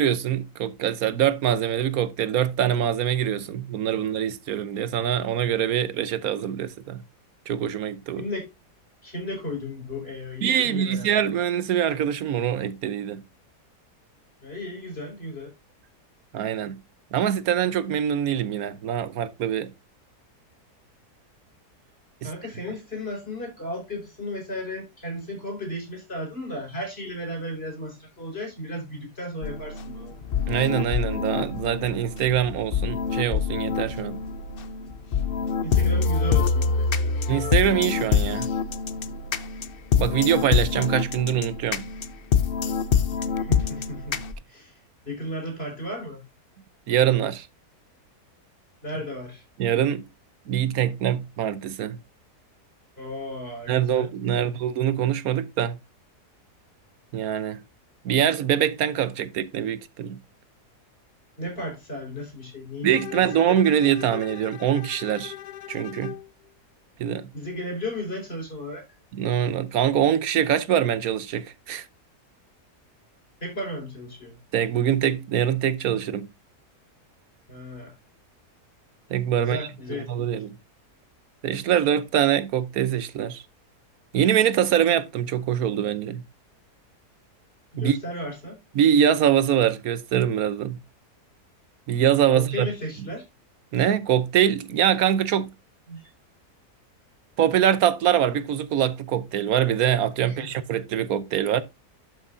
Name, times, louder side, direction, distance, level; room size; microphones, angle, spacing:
voice 1, 0.0-7.0 7.5-8.3 10.4-13.2 16.3-16.8 17.1-19.7 22.2-22.3 30.5-34.2 37.3-38.5 40.0-41.9 46.9-47.5 49.6-50.0 50.5-52.0 53.7-55.8 57.1-57.6 58.0-60.2 62.8-65.3 65.7-66.1 67.0-67.3 69.1-71.8 74.5-76.3 79.1-80.6 81.4-83.4 84.1-86.2 87.8-88.0 88.8-90.8 91.9-92.7 93.7-95.5 97.4-101.6, right 10 dB, 70° right, 1.2 m, -24 dB
voice 2, 8.2-8.5 9.0-11.3 14.4-15.5 22.2-30.2 35.6-37.2 43.3-44.2 44.5-46.2 48.8-49.4 53.0-54.5 61.4-63.5 67.3-68.8 73.4-74.4 77.5-77.9 79.4-80.4 87.7-88.6 92.3-93.2 95.9-96.1 100.3-100.5, left 1 dB, 35° left, 5.2 m, -35 dB
sound 1, 29.4-44.3, left 6 dB, 55° left, 0.6 m, -26 dB
Bowed string instrument, 62.9-66.3, left 12 dB, 80° left, 1.2 m, -39 dB
12.0 x 6.1 x 2.6 m
omnidirectional pair, 1.7 m